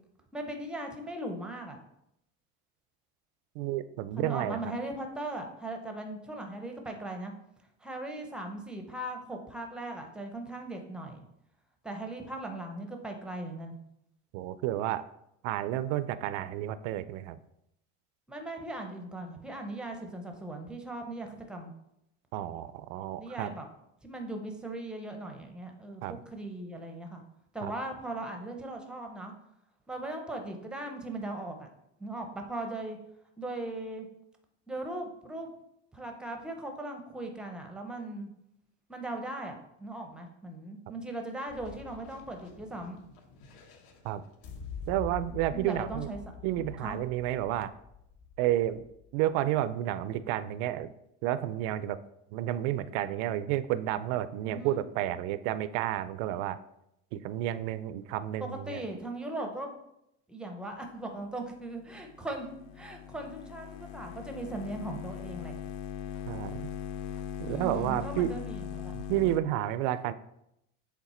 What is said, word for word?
มันเป็นนิยายที่ไม่หรูมากอ่ะมีแบบเรื่องพอนึกออะไรล่ะครับอกมาเหมือนแฮร์รี่พอตเตอร์อะแฮร์แต่มันช่วงหลังแฮร์รี่ก็ไปไกลนะแฮร์รี่สามสี่ภาคหกภาคแรกอ่ะจะค่อนข้างเด็กหน่อยแต่แฮร์รี่ภาคหลังๆนี่ก็ไปไกลเหมือนกันโหคือแบบว่าอ่านเริ่มต้นจากการอ่านแฮร์รี่พอตเตอร์ใช่ไหมครับไม่ไม่พี่อ่านอื่นก่อนค่ะพี่อ่านนิยายสืบสวนสอบสวนพี่ชอบนิยายฆาตกรรมอ๋อนิครับยายแบบที่มันดูมิส t ต r y เยอะๆหน่อยอย่างเงี้ยเออครับพวกคดีอะไรอย่างเงี้ยค่ะแต่ว่าครับพอเราอ่านเรื่องที่เราชอบเนาะมันไม่ต้องเปิดดิบก็ได้บางทีมันเดาออกอ่ะนึกออกปะพอโดยโดยโดยรูปรูปพารากราฟที่เขากำลังคุยกันอ่ะแล้วมันมันเดาได้อ่ะนึกออกไหมเหมือนบางทีเราจะได้โดยที่เราไม่ต้องเปิดดิบด้วยซ้ครับแล้วแบบว่าเวลาพี่ำแต่เราดูหนังพี่ต้องใช้สพี่มีปัญหาค่ะ เรื่องนี้ไหมแบบว่าเออเรื่องความที่แบบดูหนังอเมริกันอย่างเงี้ยแล้วสำเนียงมันจะแบบมันจะไม่เหมือนกันอย่างเงี้ยอย่างเช่นคนดำก็แบบสำเนียงพูดแปลกๆอย่างเงี้ยจาเมกามันก็แบบว่าอีกสำเนียงหนึ่งอีกคำหนึ่งปกติอย่างเงี้ยทางยุโรปก็อย่างว่าบอกตรงๆคือคนคนทุกชาติทุกภาษาก็จะมีสำเนียงของตัวเองแหละอ่าแล้วแบบอืมว่าพี่ก็มันก็มีอย่างนี้แหละพี่มีปัญหาไหมเวลาการ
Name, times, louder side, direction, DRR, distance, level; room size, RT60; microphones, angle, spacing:
voice 1, 0.3-1.8 4.2-7.3 7.8-11.2 11.8-13.8 18.3-21.7 23.2-23.7 24.0-27.2 27.5-29.3 29.9-31.7 32.0-33.0 33.4-34.1 34.7-35.5 35.9-38.3 38.9-43.1 45.5-46.2 46.6-47.0 54.4-54.8 58.4-59.7 60.3-65.5 67.5-68.9, right 1 dB, ahead, 3 dB, 0.6 m, -39 dB
voice 2, 3.6-4.7 14.3-15.1 15.4-17.4 22.3-23.5 26.0-26.2 27.6-27.7 44.0-44.2 44.9-46.1 46.4-47.7 48.4-48.8 49.1-50.9 51.2-52.0 52.3-56.6 57.1-58.8 66.3-66.6 67.4-68.3 68.9-70.1, right 13 dB, 70° right, 14 dB, 0.5 m, -31 dB
sound 1, 41.5-49.5, left 5 dB, 60° left, 1.0 m, -46 dB
sound 2, 61.7-69.4, left 8 dB, 85° left, 0.7 m, -40 dB
7.2 x 3.6 x 4.2 m, 0.81 s
cardioid pair, 155°, 37 cm